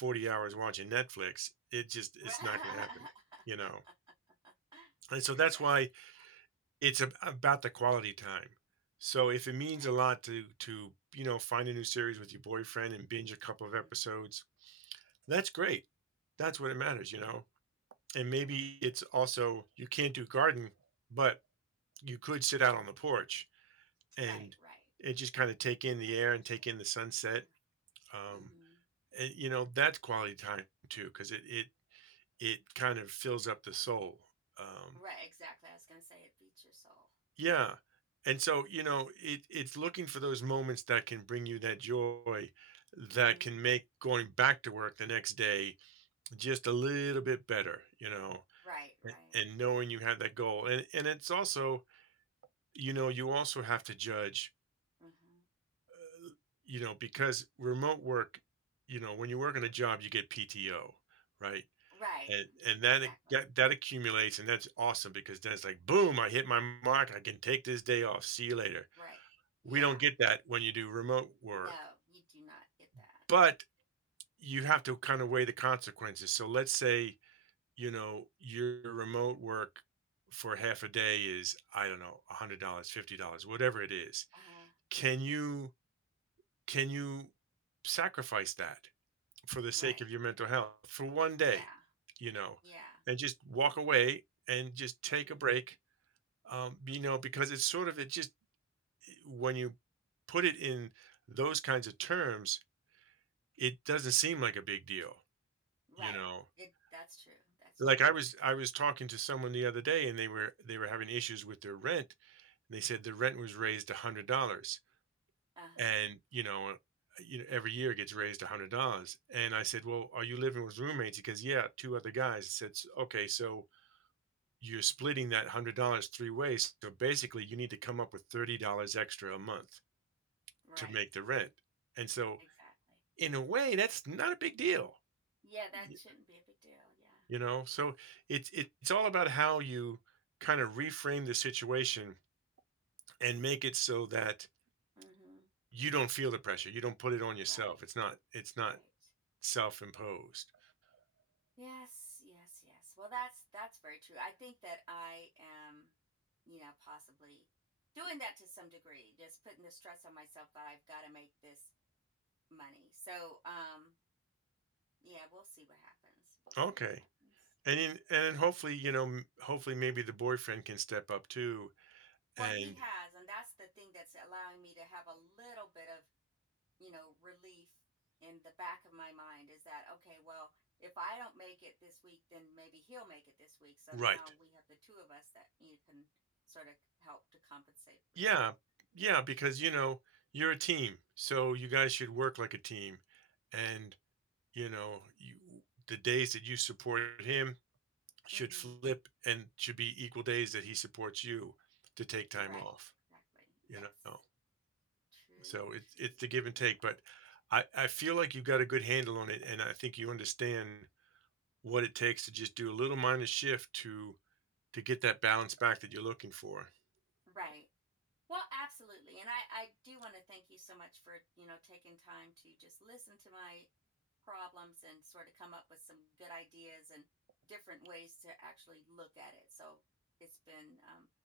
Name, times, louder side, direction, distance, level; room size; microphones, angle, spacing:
voice 1, 0.0-2.9 3.5-3.8 5.1-6.4 6.8-8.5 9.0-15.0 15.3-15.8 16.4-17.4 18.1-20.7 21.1-21.4 22.0-23.4 24.2-24.5 25.0-27.4 28.1-28.5 29.1-30.6 30.9-31.6 32.0-32.1 32.4-34.1 34.6-35.0 37.4-37.8 38.2-45.9 46.3-48.4 49.3-51.8 52.7-54.5 55.9-56.3 56.7-58.3 58.9-60.9 61.4-61.6 62.3-68.9 69.6-71.7 73.3-73.5 74.4-77.1 77.8-79.7 80.3-84.6 84.9-85.7 86.7-87.3 87.8-88.8 89.5-91.6 92.2-92.6 93.1-94.2 94.5-95.7 96.4-98.3 99.0-99.7 100.3-102.6 103.6-105.1 106.0-106.4 107.8-112.0 112.7-114.8 115.8-116.8 117.2-123.6 124.6-129.6 130.8-131.5 132.0-132.4 133.2-135.0 137.3-140.0 140.4-142.1 143.2-144.3 145.7-148.8 149.4-150.4 166.5-167.0 167.6-171.7 171.9-172.1 172.4-172.7 183.9-184.2 188.2-188.5 188.9-190.0 190.3-193.0 193.5-193.9 194.5-195.6 195.9-197.5 198.2-199.0 199.2-201.5 202.0-202.7 203.7-204.2 205.4-210.9 211.6-214.1 214.7-216.7, right 7 dB, 85° right, 0.5 m, -35 dB
voice 2, 2.2-3.9 4.4-4.9 5.3-5.7 9.7-9.9 13.6-13.9 24.2-24.8 28.3-28.8 34.9-37.1 43.1-43.5 48.6-49.3 55.0-55.4 61.9-62.3 62.8-63.1 69.0-69.2 69.6-70.0 71.5-72.6 73.0-73.1 84.3-84.7 89.8-90.0 91.5-91.8 92.6-93.0 95.2-95.5 105.9-106.3 106.6-107.8 115.6-116.0 130.7-131.0 132.4-132.7 135.4-137.3 145.0-145.5 147.5-147.7 148.6-148.8 151.6-155.9 156.5-157.4 157.9-161.6 162.5-163.9 165.0-165.9 166.5-166.6 172.4-176.0 176.8-177.7 178.2-180.5 180.8-184.5 184.8-186.1 186.5-186.7 187.0-188.2 198.3-198.7 202.3-202.7 203.1-203.2 203.7-203.8 205.1-206.1 217.3-217.7 218.3-223.6 224.3-227.0 227.5-229.8 230.2-231.1, right 2 dB, 20° right, 0.8 m, -50 dB
3.0 x 2.7 x 2.6 m
head